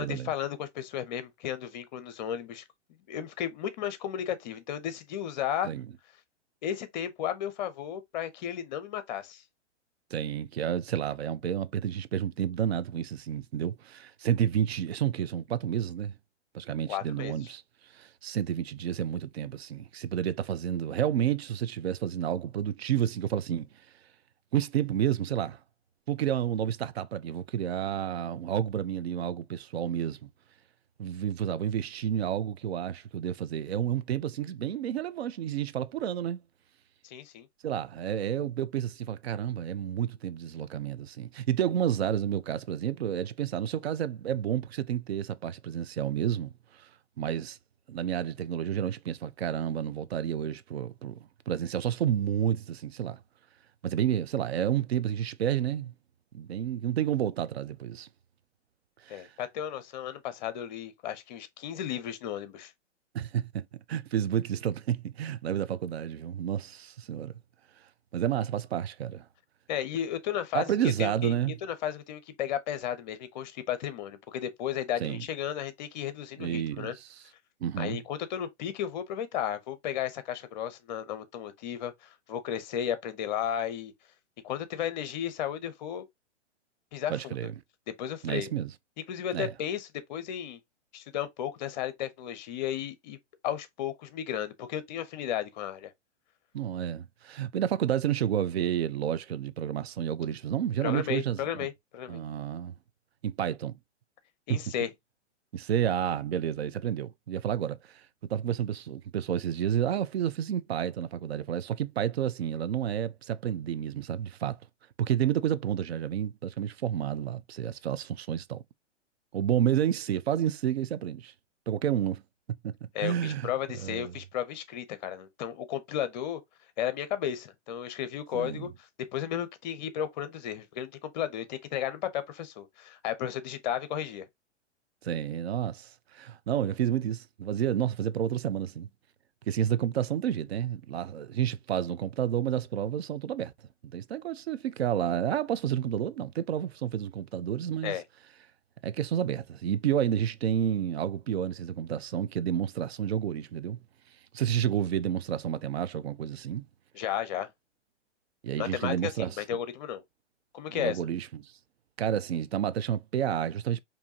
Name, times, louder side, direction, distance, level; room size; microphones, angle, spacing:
voice 1, 0.0-2.6 3.1-5.7 6.6-9.4 16.9-17.5 37.0-37.5 59.1-62.7 69.7-70.7 71.0-71.3 71.6-76.9 77.8-83.9 84.4-86.0 86.9-87.4 88.0-88.5 89.1-90.6 90.9-93.2 93.4-95.9 100.8-102.2 104.5-104.9 122.9-126.4 126.8-128.7 129.1-134.3 147.8-148.0 156.9-157.5 158.6-160.0 160.5-161.0, left 10 dB, 40° left, 0.7 m, -34 dB
voice 2, 10.1-16.1 16.5-17.6 17.9-23.7 24.5-25.6 26.1-30.3 31.0-36.4 37.6-46.9 47.2-47.6 47.9-53.2 53.8-55.9 56.3-58.1 59.0-59.3 63.1-67.3 68.1-69.3 70.5-71.6 75.0-75.3 76.4-77.1 77.6-78.0 87.1-87.5 88.2-88.7 89.3-89.5 96.5-101.7 102.1-102.7 103.2-103.8 104.5-104.6 105.5-107.8 108.3-114.6 115.0-118.6 119.3-121.3 121.7-122.2 122.6-122.7 123.0-123.5 123.8-124.1 128.3-128.7 135.0-138.9 139.5-143.5 143.9-148.0 148.8-153.8 154.3-156.6 158.4-159.4 160.7-161.5 162.0-163.8, right 10 dB, 60° right, 0.5 m, -30 dB
4.6 x 2.7 x 2.8 m
figure-of-eight pair, 115°, 36 cm